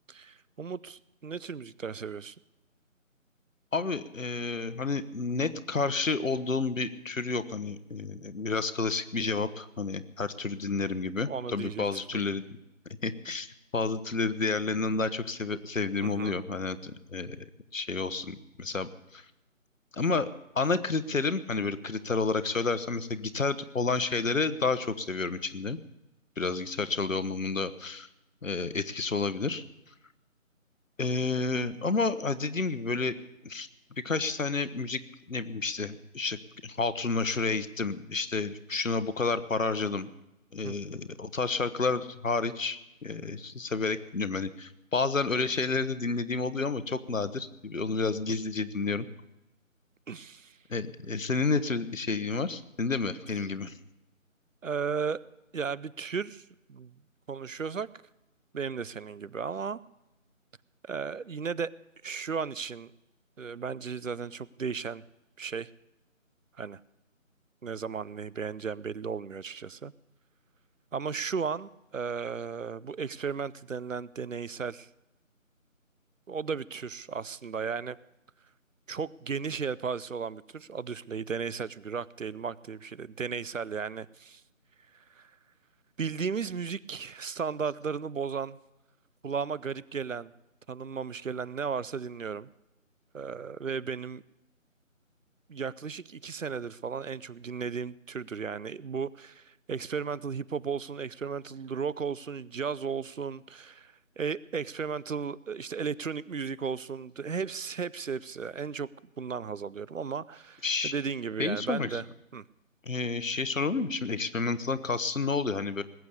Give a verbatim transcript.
Umut, ne tür müzikler seviyorsun? Abi eee, hani net karşı olduğum bir tür yok hani eee, biraz klasik bir cevap hani her türü dinlerim gibi. Onu Tabii bazı diyecektim. türleri bazı türleri diğerlerinden daha çok seve- Hı sevdiğim hı. oluyor. Hani eee, şey olsun mesela ama ana kriterim hani böyle kriter olarak söylersem mesela gitar olan şeyleri daha çok seviyorum içinde. Biraz gitar çalıyor olmamın da eee, etkisi olabilir. Ee, ama ha, dediğim gibi böyle birkaç tane müzik ne bileyim işte işte Hatun'la şuraya gittim işte şuna bu kadar para harcadım. Hı Ee, hı. O tarz şarkılar hariç e, severek dinliyorum. Hani bazen öyle şeyleri de dinlediğim oluyor ama çok nadir. Onu biraz gizlice dinliyorum. E, e, senin ne tür şeyin var? Senin de mi benim gibi? Ee, Ya bir tür konuşuyorsak benim de senin gibi ama e, yine de şu an için e, bence zaten çok değişen bir şey. Hani ne zaman neyi beğeneceğim belli olmuyor açıkçası. Ama şu an e, bu experimental denilen deneysel o da bir tür aslında. Yani çok geniş yelpazesi olan bir tür. Adı üstünde deneysel çünkü rock değil, mak değil bir şey de. Deneysel yani. Bildiğimiz müzik standartlarını bozan, kulağıma garip gelen, tanınmamış gelen ne varsa dinliyorum. Ee, Ve benim yaklaşık iki senedir falan en çok dinlediğim türdür yani. Bu experimental hip hop olsun, experimental rock olsun, caz olsun, e- experimental işte elektronik müzik olsun. Hepsi, hepsi, hepsi. En çok bundan haz alıyorum ama dediğin gibi Şeyi yani ben sormak de... istiyorum. Hı. Ee, şey sorabilir miyim? Şimdi experimental'dan kastın ne oluyor? Hani böyle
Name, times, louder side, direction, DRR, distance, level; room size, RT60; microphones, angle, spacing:
voice 1, 0.1-2.3 11.2-12.0 16.0-16.4 40.6-40.8 50.1-50.6 54.6-55.2 55.5-56.4 56.7-56.9 57.3-57.9 58.5-59.8 60.8-61.7 62.0-62.9 63.4-65.0 65.4-65.7 66.6-66.8 67.6-69.9 70.9-74.9 76.3-78.0 78.9-84.4 85.2-85.3 86.0-88.6 89.2-90.3 90.7-92.5 93.1-94.2 95.5-108.9 109.2-112.0 112.3-112.4, right 6 dB, 70° right, 21 dB, 0.6 m, -35 dB
voice 2, 3.7-12.4 13.0-17.4 17.7-19.2 19.9-20.3 20.5-25.8 26.4-28.1 28.4-29.6 31.0-33.2 33.4-33.7 34.0-35.0 35.3-36.4 36.6-40.1 40.5-49.1 50.7-53.7 110.6-110.9 111.4-112.0 112.9-115.8, left 4 dB, 70° left, 13 dB, 1.2 m, -30 dB
20.0 x 8.5 x 8.3 m, 0.93 s
figure-of-eight pair, 160°, 41 cm